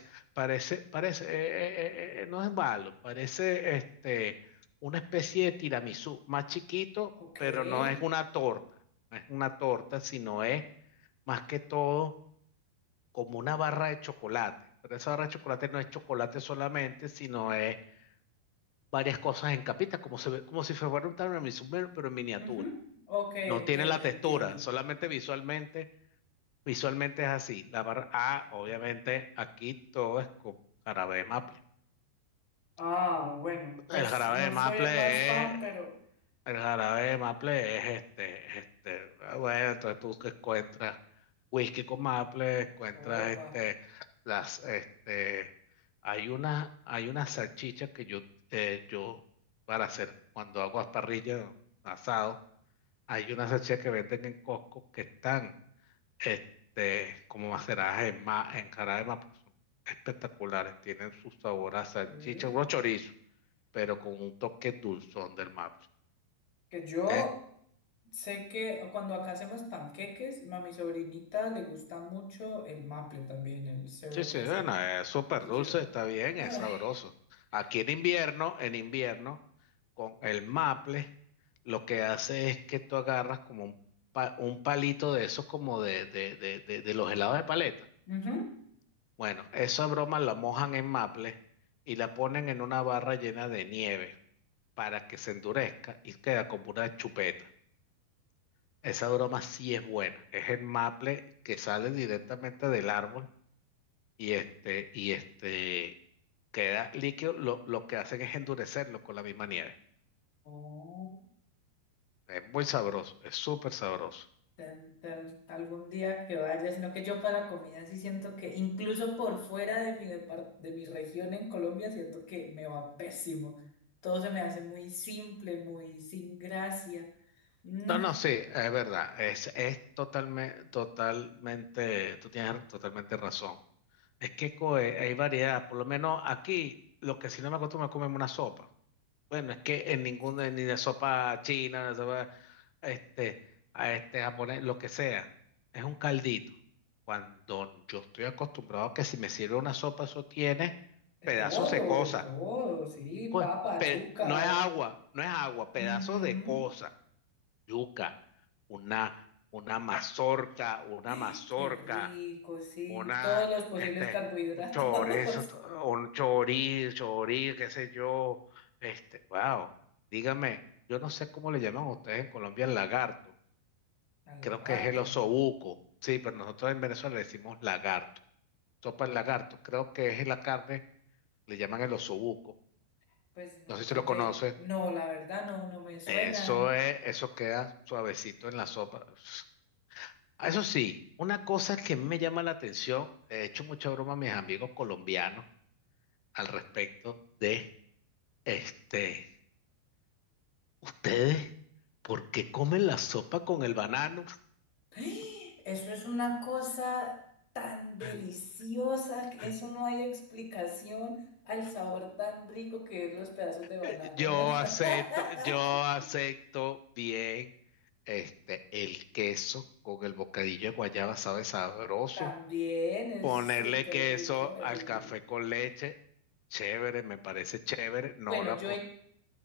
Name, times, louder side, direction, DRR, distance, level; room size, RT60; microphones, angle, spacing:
voice 1, 0.0-4.3 4.8-7.1 7.4-8.6 9.1-10.6 11.3-12.1 13.1-14.5 14.9-17.8 18.9-22.6 23.5-25.9 26.7-30.5 30.9-31.4 33.9-35.5 36.5-41.0 41.5-45.5 46.0-48.2 48.5-49.2 49.7-51.5 51.9-52.4 53.1-55.5 56.2-56.4 56.8-59.2 59.9-60.1 60.4-63.1 63.7-65.7 67.1-67.2 74.1-77.1 77.5-79.4 80.0-81.1 81.7-83.7 84.2-87.7 89.2-91.4 91.9-94.2 94.8-97.5 98.8-103.3 104.2-105.9 106.5-109.7 112.3-114.3 127.9-133.6 134.2-136.8 137.0-138.7 139.3-143.3 143.7-145.3 145.7-146.4 147.1-150.7 151.3-152.2 153.3-153.5 153.8-156.9 157.7-158.1 158.7-159.1 159.5-162.1 162.9-163.5 163.8-164.2 164.7-169.7 170.1-170.6 170.9-173.1 174.4-175.8 176.0-178.0 178.8-180.8 181.5-182.5 183.7-184.5 186.1-189.4 189.9-190.1 190.4-195.4 196.4-197.7 198.5-199.3 200.8-201.5 202.0-204.4 208.0-208.2 209.4-209.5 213.8-217.5 218.1-222.3 223.2-226.0 226.5-228.8, left 13 dB, 90° left, 12 dB, 2.8 m, -33 dB
voice 2, 7.4-7.9 22.4-22.7 23.1-24.6 32.8-35.9 43.0-43.5 62.1-62.5 66.7-67.3 68.1-74.6 75.4-75.8 76.4-76.9 88.1-88.5 110.5-111.1 114.6-123.5 124.0-127.1 127.6-128.0 151.4-154.5 155.8-156.6 161.1-165.4 174.3-175.1 183.4-184.3 184.6-186.7 204.9-207.2 207.6-211.2 211.5-215.8 222.2-225.1 228.2-228.8, left 5 dB, 60° left, 1 dB, 3.5 m, -36 dB
20.5 x 13.0 x 2.6 m, 0.65 s
omnidirectional pair, 4.8 m